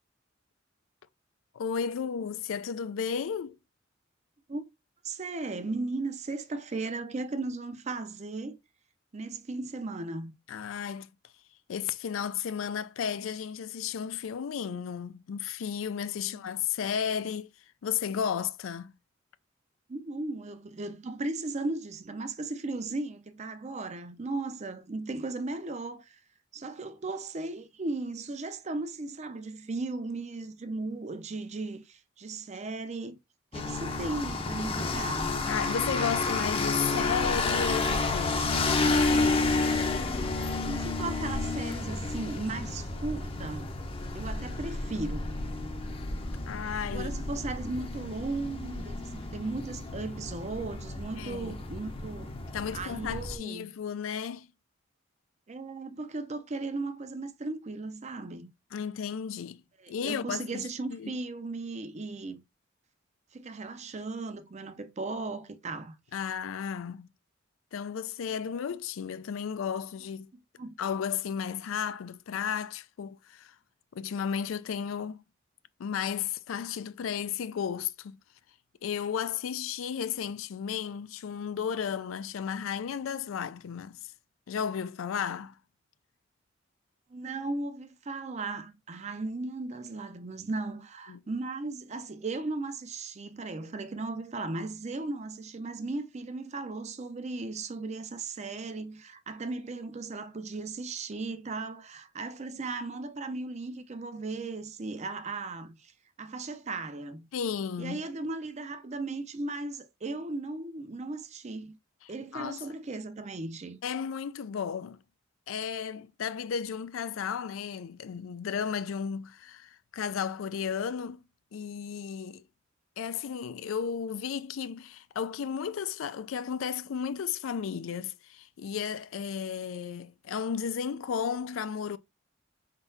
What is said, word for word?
Oi, Lúcia, tudo bem? Você, menina, sexta-feira, o que é que nós vamos fazer nesse fim de semana? Ai, esse final de semana pede a gente assistir um filminho, um filme, assistir uma série. Você gosta? Não, eu, eu tô precisando disso, ainda mais com esse friozinho que tá agora. Nossa, não tem coisa melhor. Só que eu tô sem sugestão, assim, sabe, de filmes, de, mu- de, de, de série. O que que você tem para me indicar? Ai, você gosta mais de série ou de filme? Se for aquelas séries assim, mais curta, eu até prefiro. Agora, Ai, se for séries muito longas, assim, que tem muitos episódios, muito, é, muito. tá muito Aí eu. cansativo, né? É porque eu tô querendo uma coisa mais tranquila, sabe? Entendi. Eu Eu consegui assistir um assisti. filme e ficar relaxando, comendo a pipoca e tal. Ah, então você é do meu time. Eu também gosto de algo assim mais rápido, prático. Ultimamente eu tenho mais partido para esse gosto. Eu assisti recentemente um dorama, chama Rainha das Lágrimas. Já ouviu falar? Não ouvi falar Rainha das Lágrimas, não. Mas, assim, eu não assisti, peraí, eu falei que não ouvi falar, mas eu não assisti, mas minha filha me falou sobre, sobre essa série, até me perguntou se ela podia assistir e tal. Aí eu falei assim, ah, manda para mim o link que eu vou ver se a, a, a faixa etária. E aí eu Sim. dei uma lida rapidamente, mas eu não, não assisti. Ele fala sobre Nossa, o que exatamente? é muito bom. É da vida de um casal, né? Drama de um casal coreano e é assim, eu vi que é o que muitas, fa- o que acontece com muitas famílias e é, é, é um desencontro amoroso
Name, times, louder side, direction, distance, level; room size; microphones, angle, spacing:
voice 1, 1.5-3.6 10.5-11.1 11.7-17.5 17.8-18.9 35.5-38.6 46.5-47.1 51.2-51.6 52.5-54.5 58.7-59.6 59.9-61.1 66.1-67.1 67.7-70.3 70.8-73.5 74.0-75.2 75.8-78.2 78.8-84.0 84.5-85.5 91.1-91.2 107.3-108.0 112.3-112.6 113.8-115.0 115.5-121.2 121.5-122.4 123.0-132.0, left 7 dB, 85° left, 0.4 m, -33 dB
voice 2, 5.0-8.6 9.1-10.3 16.2-16.5 19.9-26.2 26.5-33.2 33.5-35.3 40.6-43.8 44.1-45.3 46.8-52.3 52.7-53.7 55.5-58.5 59.8-62.4 63.3-66.0 70.3-70.8 87.1-105.9 106.2-107.3 107.8-111.8 112.1-113.8, right 3 dB, 35° right, 0.5 m, -36 dB
sound 1, 33.5-53.4, left 3 dB, 30° left, 0.6 m, -31 dB
4.4 x 3.8 x 2.6 m
head